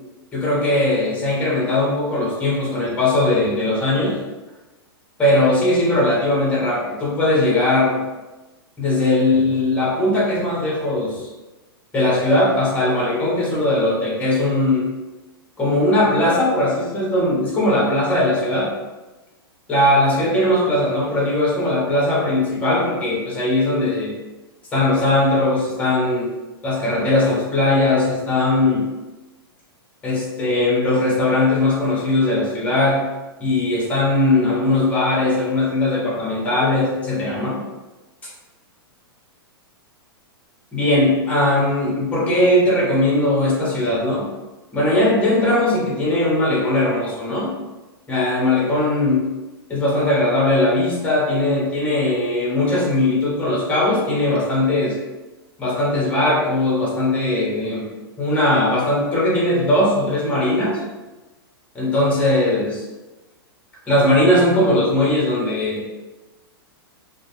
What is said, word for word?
Yo creo que se ha incrementado un poco los tiempos con el paso de, de los años, pero sigue siendo relativamente rápido. Tú puedes llegar desde el- la punta que es más lejos de la ciudad hasta el malecón, que es uno de los, de- que es un, como una plaza, por así decirlo, es, donde- es como la plaza de la ciudad. La, la ciudad tiene más plazas, ¿no? Pero digo, es como la plaza principal, porque pues ahí es donde están los antros, están las carreteras a las playas, están este, los restaurantes más conocidos de la ciudad y están algunos bares, algunas tiendas departamentales, etcétera, ¿no? Bien, am, ¿por qué te recomiendo esta ciudad, no? Bueno, ya, ya entramos en que tiene un malecón hermoso, ¿no? Ah, El malecón es bastante agradable a la vista, tiene, tiene mucha similitud con Los Cabos, tiene bastantes, bastantes barcos, bastante, eh, una, bastante, creo que tiene dos o tres marinas. Entonces, las marinas son como los muelles donde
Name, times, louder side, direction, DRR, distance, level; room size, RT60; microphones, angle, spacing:
voice 1, 0.3-4.2 5.2-8.0 8.8-11.3 11.9-14.9 15.6-18.7 19.7-24.1 24.7-26.3 26.6-28.8 30.0-33.0 33.4-37.6 40.7-44.3 44.7-47.6 48.1-49.3 49.7-55.0 55.6-57.8 58.2-60.8 61.7-62.8 63.9-65.8, left 1 dB, 10° left, -4 dB, 0.8 m, -19 dB
2.1 x 2.0 x 2.9 m, 1.1 s
hypercardioid pair, 125°, 13 cm